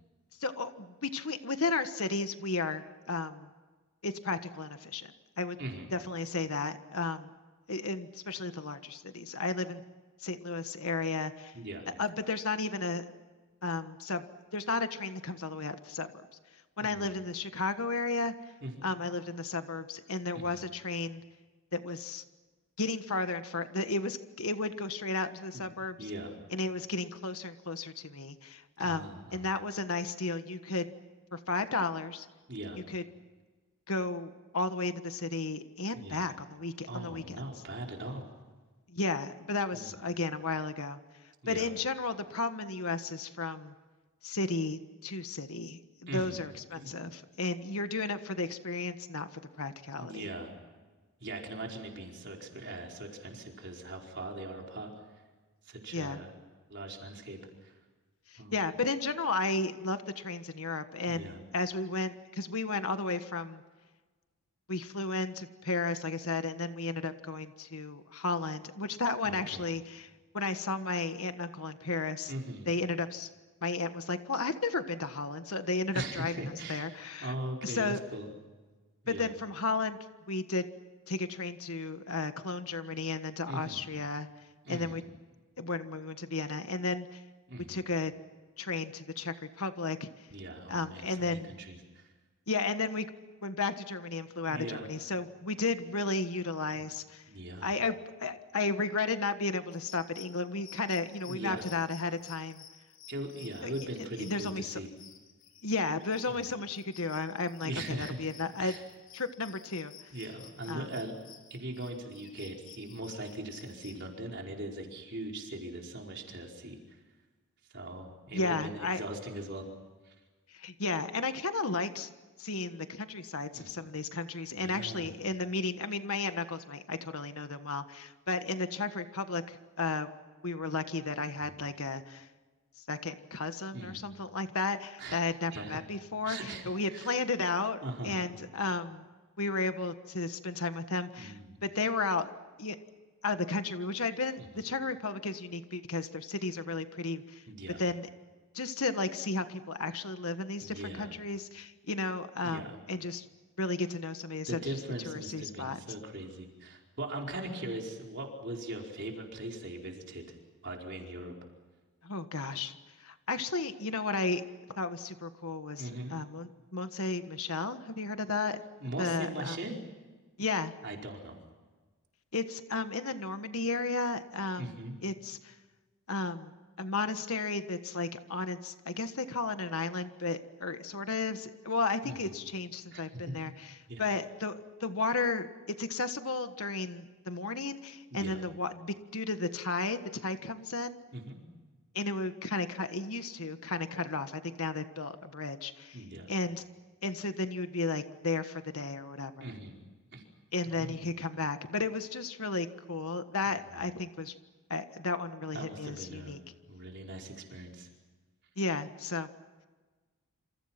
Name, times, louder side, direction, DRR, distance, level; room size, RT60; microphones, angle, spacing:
voice 1, 0.4-3.5 4.0-5.6 5.9-7.3 7.7-9.8 10.2-11.5 12.0-13.0 13.6-14.2 14.5-16.2 16.8-18.3 18.8-21.2 21.7-22.2 22.8-26.0 26.5-30.9 31.3-32.3 32.9-33.0 33.9-37.4 38.9-41.0 41.5-43.7 44.2-50.3 55.9-56.2 58.3-63.6 64.7-70.1 70.3-72.3 72.7-73.3 73.6-76.3 76.7-77.3 77.6-78.0 79.1-80.0 80.3-80.7 81.1-84.3 84.7-85.0 85.6-87.2 87.7-88.1 88.6-90.3 90.7-91.5 92.5-93.1 93.4-97.2 97.6-102.6 103.6-103.7 104.2-104.8 105.6-108.8 109.1-110.1 110.7-110.9 118.3-119.0 120.5-122.1 122.4-130.1 130.4-132.3 132.9-136.4 136.6-139.0 139.4-142.3 142.6-142.8 143.2-147.4 147.8-148.1 148.5-153.3 153.6-154.8 155.1-155.8 162.0-162.7 163.0-164.4 164.7-168.6 169.0-169.6 170.4-170.7 172.3-174.8 175.0-175.5 176.1-176.5 176.8-183.7 184.0-191.0 191.9-196.6 197.0-199.5 200.5-204.3 204.7-206.4 208.6-209.3, left 3 dB, 85° left, 9 dB, 1.5 m, -34 dB
voice 2, 5.6-5.9 11.5-11.9 16.8-17.1 18.6-18.9 20.3-20.6 25.5-26.4 28.8-29.5 32.5-32.8 35.9-36.2 36.9-38.2 39.7-39.9 41.4-41.7 46.1-46.4 46.7-46.9 50.0-50.5 51.2-54.9 55.6-56.3 56.7-57.7 58.4-58.5 61.1-61.4 69.2-69.6 72.3-72.7 75.9-78.3 79.0-79.3 83.5-83.8 84.6-85.0 87.5-87.8 90.3-92.1 94.4-94.9 97.3-97.8 101.2-101.7 103.1-104.9 106.3-106.5 107.6-108.3 108.6-108.8 110.1-111.1 111.5-117.0 117.7-119.7 120.0-120.1 123.5-123.7 124.5-125.1 131.4-131.6 133.7-134.1 135.0-135.2 135.5-135.8 136.2-137.1 137.8-138.2 141.2-141.6 144.4-144.6 147.5-147.8 150.6-151.1 152.4-152.8 154.5-160.3 160.6-161.3 165.7-166.1 168.8-169.7 170.8-171.4 174.6-175.0 182.0-182.3 182.9-183.5 183.9-184.0 188.1-188.4 191.1-191.4 195.9-196.3 199.4-199.8 200.1-200.2 200.7-201.0 203.7-203.9 205.5-206.4 206.7-207.9, right 1 dB, 50° right, 0 dB, 5.0 m, -41 dB
sound 1, 99.7-114.0, left 9 dB, 65° left, 3.5 m, -53 dB
28.0 x 28.0 x 6.0 m, 1.3 s
head